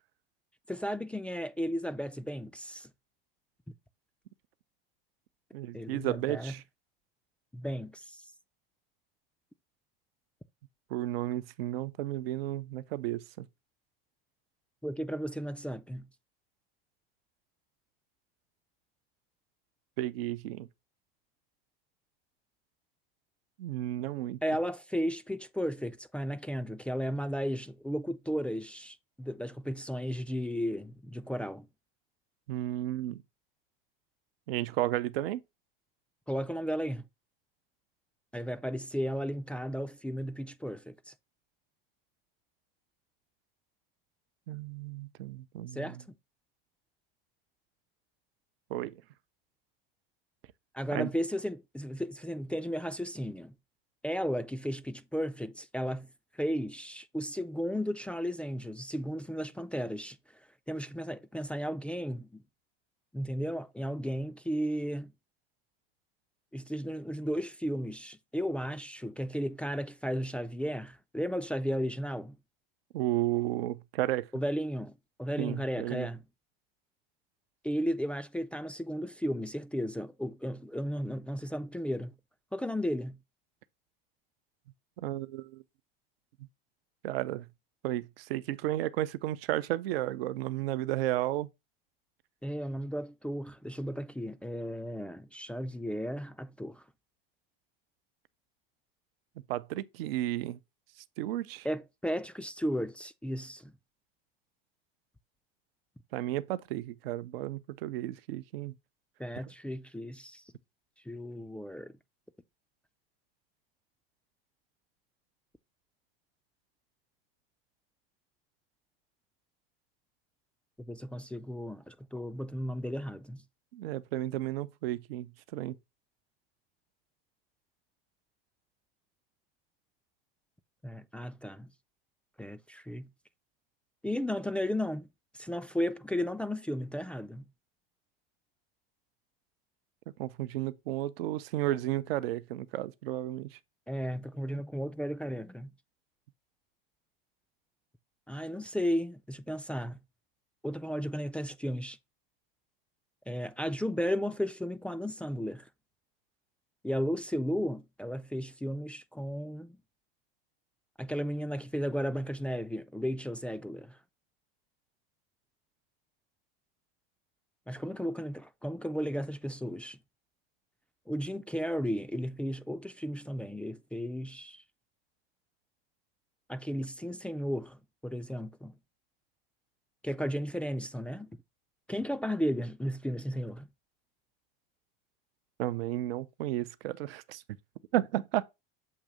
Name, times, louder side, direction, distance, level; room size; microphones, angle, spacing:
voice 1, 0.7-2.9 5.7-6.6 7.5-8.2 14.8-16.1 24.4-31.7 36.3-37.0 38.3-41.1 45.7-46.0 50.7-53.5 54.0-56.1 56.3-60.2 60.7-62.4 63.1-65.1 66.5-72.4 74.3-74.9 75.2-76.2 77.6-82.1 82.5-83.2 92.4-96.8 101.6-103.7 109.2-110.4 111.1-111.9 120.9-123.4 130.8-131.7 132.4-133.1 134.0-135.1 135.3-137.4 143.9-145.7 148.3-150.0 150.6-152.0 153.3-155.7 156.8-159.8 161.0-164.0 167.7-170.0 171.1-174.6 176.5-178.8 180.0-181.3 181.9-183.7, equal, 5° left, 0.3 m, -34 dB
voice 2, 5.5-6.6 10.9-13.5 20.0-20.7 23.6-24.4 32.5-33.2 34.5-35.4 44.5-45.9 48.7-48.9 50.9-51.1 72.9-74.3 75.4-76.1 85.0-85.6 87.0-87.5 87.8-91.5 99.5-100.6 101.2-101.7 106.1-108.7 123.7-125.7 140.2-143.6 185.6-187.4 187.9-188.4, right 14 dB, 80° right, 0.5 m, -33 dB
7.3 x 2.7 x 4.9 m
hypercardioid pair, 95°, 29 cm